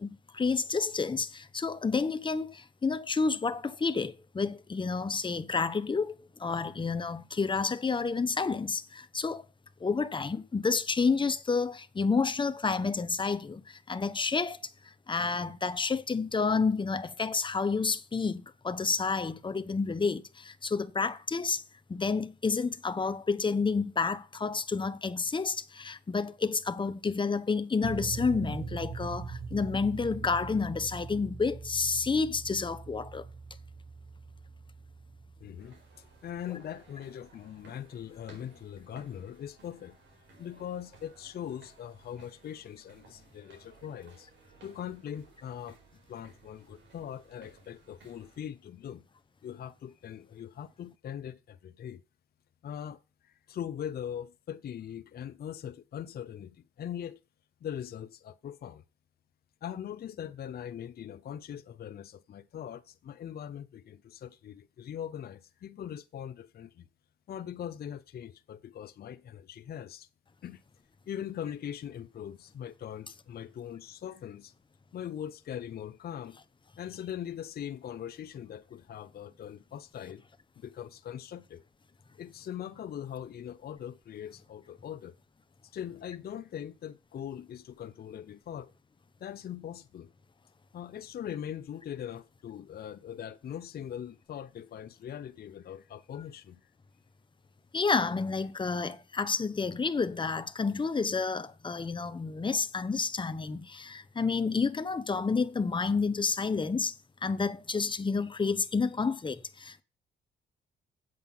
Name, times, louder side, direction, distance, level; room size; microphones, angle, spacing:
voice 1, 0.0-9.4 9.8-14.6 14.8-21.6 21.9-33.2 97.7-106.9 107.2-109.8, left 4 dB, 25° left, 1.0 m, -30 dB
sound 1, 27.8-36.0, right 5 dB, 45° right, 1.1 m, -42 dB
voice 2, 35.4-40.0 40.4-44.3 44.6-45.8 46.1-49.1 49.4-52.0 52.6-57.2 57.6-58.8 59.6-66.9 67.3-70.1 70.4-70.6 71.1-74.5 74.9-76.4 76.8-80.2 80.6-81.6 82.2-85.2 85.7-88.7 89.2-90.1 90.7-96.7, left 9 dB, 50° left, 0.7 m, -41 dB
sound 2, 35.6-48.4, right 4 dB, 65° right, 4.7 m, -59 dB
8.4 x 7.8 x 5.5 m
cardioid pair, 90°, 20 cm